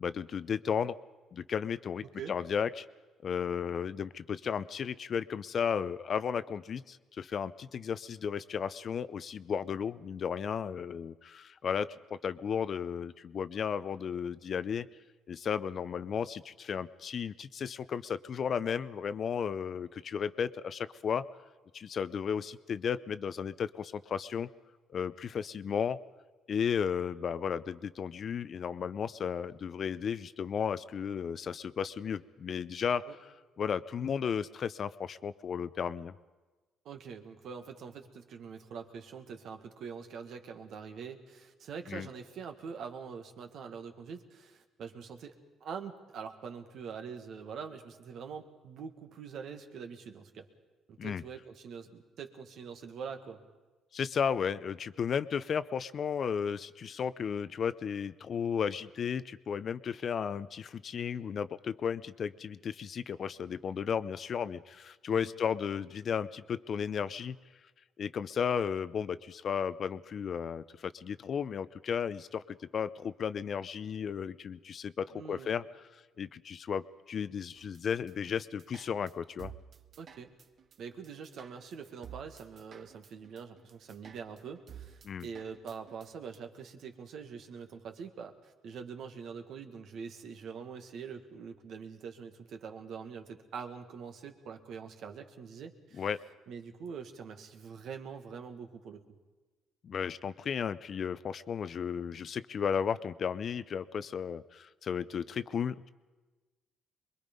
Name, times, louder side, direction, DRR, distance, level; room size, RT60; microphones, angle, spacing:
voice 1, 0.0-1.0 1.3-2.9 3.2-14.9 15.3-21.3 21.7-24.5 24.9-26.0 26.5-33.0 33.6-36.1 41.9-42.1 51.0-51.2 53.9-67.4 68.0-75.6 76.2-79.5 85.0-85.3 95.9-96.2 99.8-105.9, left 7 dB, 50° left, 15 dB, 0.6 m, -34 dB
voice 2, 2.0-2.3 33.1-33.2 36.9-50.5 50.9-53.4 65.2-65.3 75.1-75.5 80.0-80.3 80.8-96.1 96.5-99.0, right 6 dB, 65° right, 6 dB, 1.8 m, -44 dB
sound 1, 77.6-86.4, right 8 dB, 50° right, 0.9 m, -53 dB
24.0 x 21.5 x 5.3 m, 1.3 s
supercardioid pair, 80°, 0 cm